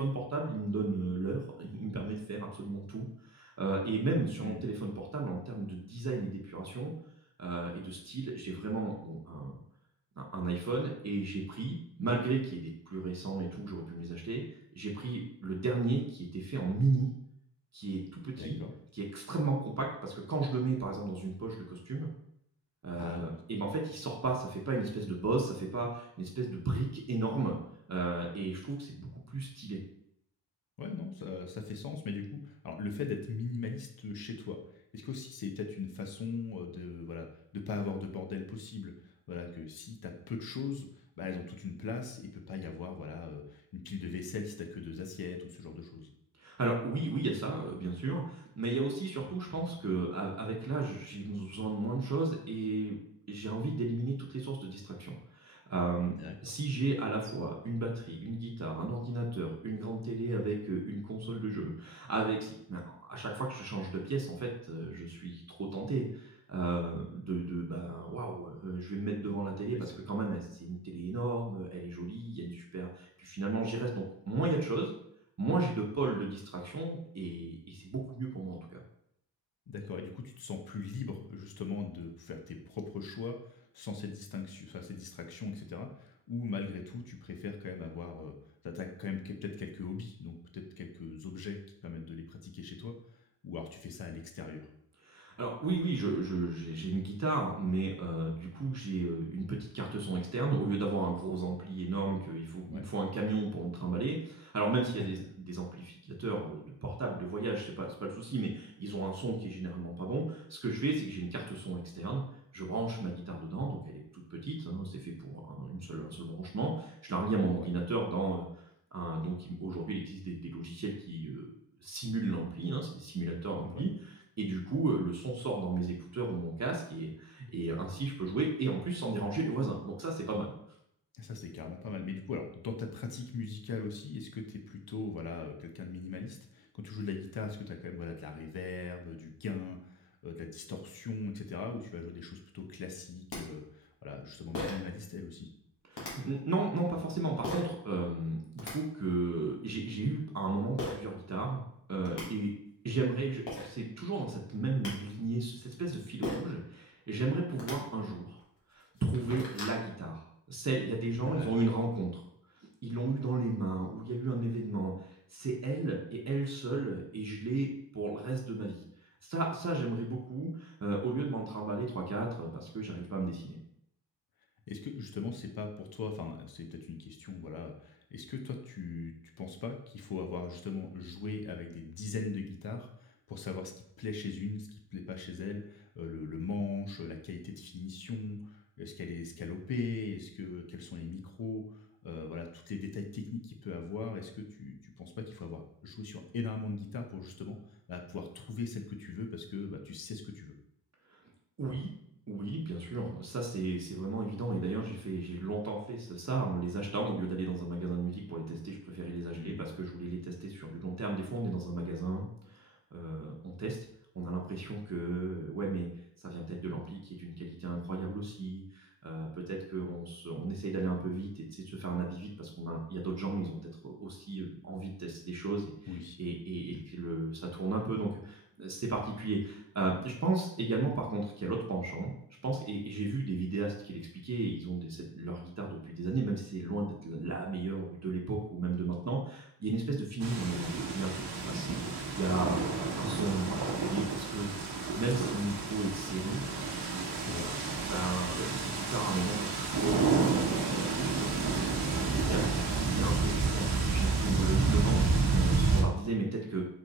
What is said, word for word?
Mon portable, il me donne, heu, l'heure, il me permet de faire absolument tout, heu et même sur mon téléphone portable, en termes de design et d'épuration, heu et de style, j'ai vraiment bon un un un iPhone et j'ai pris, malgré qu'il y ait des plus récents et tout, que j'aurais pu me les acheter, j'ai pris le dernier qui était fait en mini, qui est tout petit, D'accord. qui est extrêmement compact parce que quand je le mets, par exemple, dans une poche de costume, Ah Heu oui. et ben, en fait, il sort pas, ça fait pas une espèce de bosse, ça fait pas une espèce de brique énorme, heu et je trouve que c'est beaucoup plus stylé. Ouais, non, ça ça fait sens, mais du coup, alors le fait d'être minimaliste chez toi, est-ce qu'aussi c'est peut-être une façon, heu, de voilà, de pas avoir de bordel possible? Voilà, que si tu as peu de choses, bah, elles ont toute une place, il peut pas y avoir, voilà, heu, une pile de vaisselle si tu as que deux assiettes ou ce genre de choses. Alors oui, oui, il y a ça, heu, bien sûr, mais il y a aussi surtout, je pense qu'av avec l'âge, j'ai besoin de moins de choses et j'ai envie d'éliminer toutes les sources de distraction. Hem, D'accord. Si j'ai à la fois une batterie, une guitare, un ordinateur, une grande télé avec, heu, une console de jeu, avec si ben, à chaque fois que je change de pièce, en fait, heu, je suis trop tenté, heu, de de, ben, waouh, heu, je vais me mettre devant la télé Oui, parce que c'est quand même, elle c'est une télé énorme, elle est jolie, il y a une super puis finalement j'y reste donc moins il y a de choses, moins j'ai de pôles de distraction et et c'est beaucoup mieux pour moi, en tout cas. d'accord, et du coup, tu te sens plus libre justement de faire tes propres choix sans ces distinctions, enfin, ces distractions et cetera? Ou malgré tout, tu préfères quand même avoir, heu, tu as quand même que peut-être quelques hobbies, donc peut-être quelques objets qui te permettent de les pratiquer chez toi? Ou alors tu fais ça à l'extérieur? Alors oui, oui, je je j'ai j'ai une guitare, mais heu, du coup, j'ai, heu, une petite carte son externe. Au lieu d'avoir un gros ampli énorme qu'il faut il me Ouais, faut un camion pour me trimballer. Alors même s'il y a des des amplificateurs, heu, de portables de voyage, c'est pas c'est pas le souci, mais ils ont un son qui est généralement pas bon. Ce que je fais, c'est que j'ai une carte son externe, je branche ma guitare dedans, donc elle est toute petite, hein, c'est fait pour un une seule un seul branchement. Je la relie à mon ouais, ordinateur dans, heu, un donc il aujourd'hui, il existe des des logiciels qui, heu, simulent l'ampli, hein, c'est des simulateurs d'accord. d'ampli et du coup, heu, le son sort dans mes écouteurs ou mon casque et et ainsi je peux jouer et en plus sans déranger les voisins. Donc ça, c'est pas mal. Ça, c'est carrément pas mal. Mais du coup, alors, dans ta pratique musicale aussi, est-ce que tu es plutôt, voilà, heu, quelqu'un de minimaliste? Quand tu joues de la guitare, est-ce que tu as quand même, voilà, de la reverb, du gain, heu, de la distorsion et cetera? Ou tu vas jouer des choses plutôt classiques, heu, voilà, justement minimalistes elles aussi? N non, non, pas forcément. Par contre, hem, il faut que j'ai j'ai eu à un moment plusieurs guitares, heu et j'aimerais je c'est toujours dans cette même lignée, cette espèce de fil rouge. J'aimerais pouvoir un jour trouver la guitare. C'est il y a des gens, ils ont eu une D'accord. rencontre, ils l'ont eu dans les mains ou il y a eu un événement. C'est elle et elle seule et je l'ai pour le reste de ma vie. Ça ça j'aimerais beaucoup, heu, au lieu de m'en trimballer trois quatre parce que j'arrive pas à me dessiner. Est-ce que justement c'est pas pour toi, enfin, c'est peut-être une question, voilà, est-ce que toi tu tu penses pas qu'il faut avoir justement joué avec des dizaines de guitares pour savoir ce qui te plaît chez une, ce qui te plaît pas chez elle? Heu, le le manche, la qualité de finition, est-ce qu'elle est escalopée? Est-ce que quels sont les micros? Heu, voilà, tous les détails techniques qu'il peut avoir. Est-ce que tu tu penses pas qu'il faut avoir joué sur énormément de guitares pour justement, bah, pouvoir trouver celle que tu veux parce que, bah, tu sais ce que tu veux? Oui, oui, bien sûr, ça c'est c'est vraiment évident et d'ailleurs j'ai fait j'ai longtemps fait ce ça en les achetant au lieu d'aller dans un magasin de musique pour les tester, je préférais les acheter parce que je voulais les tester sur du long terme. Des fois, on est dans un magasin, heu, on teste, on a l'impression que, ouais, mais ça vient peut-être de l'ampli qui est d'une qualité incroyable aussi, heu, peut-être qu'on se on essaye d'aller un peu vite et d'essayer de se faire un avis vite parce qu'on a il y a d'autres gens, ils ont peut-être aussi, heu, envie de tester des choses Oui. et et et que le ça tourne un peu donc heu, c'est particulier. Heu, je pense également par contre qu'il y a l'autre penchant. Je pense et et j'ai vu des vidéastes qui l'expliquaient et ils ont des cette leur guitare depuis des années, même si c'est loin d'être la meilleure de l'époque ou même de maintenant. Il y a une espèce de feeling dans les il y a un truc qui passe. Il y a un son particulier parce que même si le micro est serré, Ouais. ben, cette guitare a un moment où tu peux il y a il y a un truc qui passe. J'ai le le manche, on on leur disait: «Mais peut-être que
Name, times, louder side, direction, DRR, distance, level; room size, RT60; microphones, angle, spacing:
voice 1, 0.0-6.9 7.4-9.5 10.2-14.4 14.8-17.1 17.7-18.6 18.9-22.1 22.8-27.6 27.9-29.8 46.4-53.0 53.3-56.2 56.4-74.9 75.4-78.8 95.1-112.2 112.5-118.5 118.9-121.5 121.8-130.5 145.9-151.6 151.9-152.5 152.8-158.4 158.7-162.2 162.8-168.8 169.2-173.6 201.6-201.9 202.3-213.8 214.1-215.9 216.2-223.6 223.8-225.9 226.2-232.1 232.4-242.6 243.0-244.5 244.9-246.4 247.8-256.6, right 3 dB, 40° right, -1 dB, 1.0 m, -34 dB
voice 2, 18.4-18.7 22.9-23.2 30.8-34.6 34.9-37.3 37.5-46.1 56.1-56.3 69.3-69.4 69.7-69.8 79.7-88.3 88.6-92.9 93.4-94.7 102.7-102.8 117.5-117.7 123.6-123.9 131.1-145.5 159.2-159.4 161.1-161.5 174.7-183.7 184.0-200.5 209.3-209.7 225.9-226.2 226.7-226.9 247.3-247.5, left 5 dB, 55° left, 4 dB, 0.9 m, -40 dB
sound 1, 143.0-143.1 143.3-143.4 144.5-144.9 145.9-146.1 147.4-147.7 148.4-148.7 150.8-151.0 151.7-151.8 152.0-152.3 153.1-153.2 153.5-153.7 154.5-154.9 156.2-156.5 157.5-157.8 158.4-158.5 158.9-159.8, left 2 dB, 75° left, 1.5 m, -37 dB
sound 2, 240.2-255.8, right 4 dB, 65° right, 1.0 m, -30 dB
4.1 x 3.1 x 4.1 m, 0.71 s
cardioid pair, 50°, 43 cm